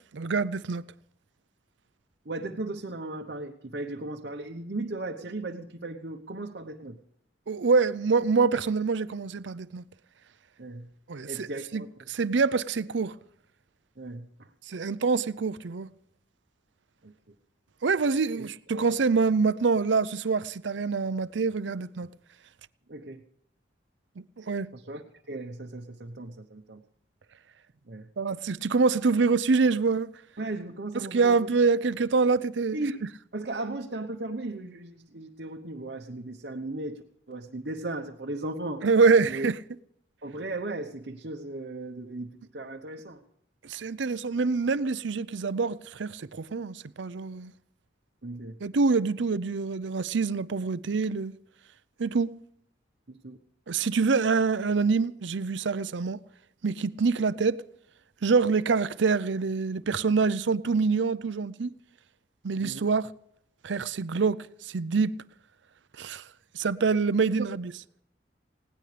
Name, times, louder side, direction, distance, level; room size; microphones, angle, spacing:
voice 1, 0.1-0.8 7.5-9.8 11.1-13.1 14.7-15.9 17.8-22.1 24.4-24.7 28.2-30.1 30.9-32.8 38.8-39.6 43.6-47.5 48.6-51.4 52.0-52.4 53.7-56.2 56.6-57.6 58.2-61.7 62.4-63.1 63.6-65.2 66.0-66.2 66.5-67.7, right 4 dB, 80° right, 0.6 m, -25 dB
voice 2, 2.2-7.0 10.6-10.9 11.2-11.9 14.0-14.5 17.0-17.1 18.4-18.9 22.9-23.2 24.7-26.8 27.9-28.1 30.4-31.4 32.7-33.0 33.3-38.8 39.2-39.5 40.2-43.2 48.2-48.6 53.1-53.4 62.6-62.8, right 2 dB, 60° right, 1.0 m, -36 dB
20.0 x 17.5 x 3.4 m
head